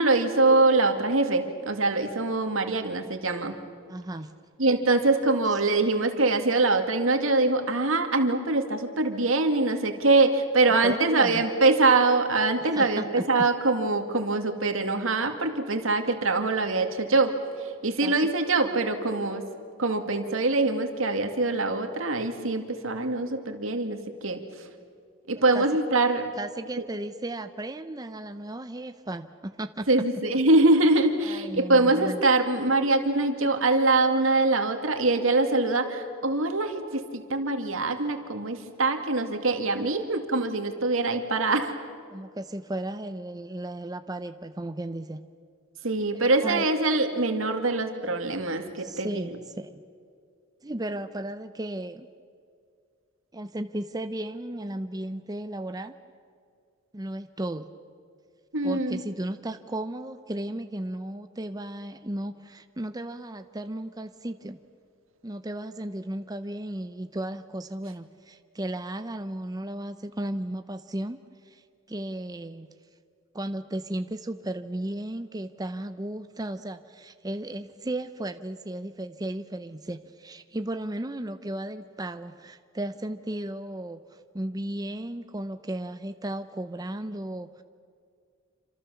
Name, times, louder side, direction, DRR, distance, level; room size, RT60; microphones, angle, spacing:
voice 1, 0.0-3.6 4.6-17.3 17.6-19.4 19.8-24.7 25.3-26.3 29.9-41.7 45.8-49.3 58.5-59.0, right 2 dB, 80° right, 6 dB, 2.4 m, -24 dB
voice 2, 3.9-4.3 5.5-5.6 10.8-11.4 12.8-13.5 18.0-18.1 25.5-25.6 26.4-29.9 31.2-32.2 42.1-45.3 46.3-46.6 48.8-49.8 50.6-52.1 53.3-55.9 56.9-57.7 58.6-64.6 65.2-71.2 71.4-71.6 71.9-72.7 73.3-87.6, right 1 dB, 20° right, 9 dB, 0.7 m, -35 dB
28.0 x 26.5 x 7.1 m, 2.2 s
head